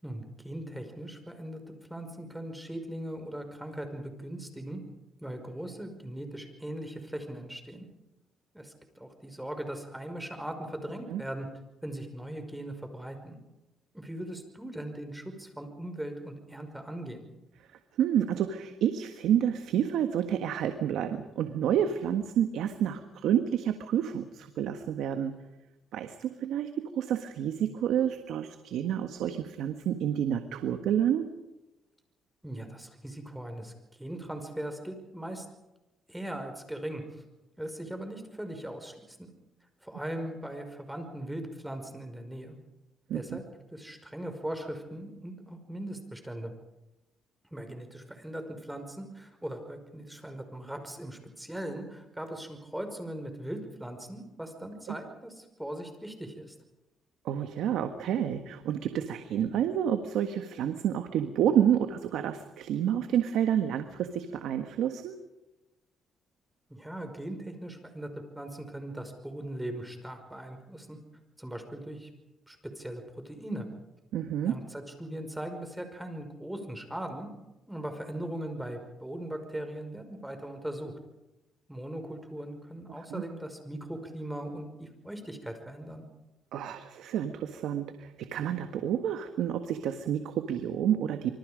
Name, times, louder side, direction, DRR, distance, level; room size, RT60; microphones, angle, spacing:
voice 1, 0.0-4.8 5.2-7.9 8.5-11.5 11.8-13.4 13.9-17.2 32.4-35.5 36.1-37.2 37.6-39.3 39.8-42.6 43.1-43.4 43.7-46.5 47.5-56.5 66.7-68.1 68.4-71.0 71.4-72.1 72.5-73.7 74.4-77.3 77.7-80.9 81.7-86.0, right 1 dB, 5° right, 6 dB, 5.4 m, -39 dB
voice 2, 18.0-25.3 25.9-31.3 43.1-43.4 54.9-55.0 57.2-65.2 74.1-74.6 83.1-83.2 86.5-91.3, right 9 dB, 80° right, 7 dB, 1.6 m, -29 dB
26.0 x 24.5 x 5.2 m, 0.99 s
cardioid pair, 90°, 0 cm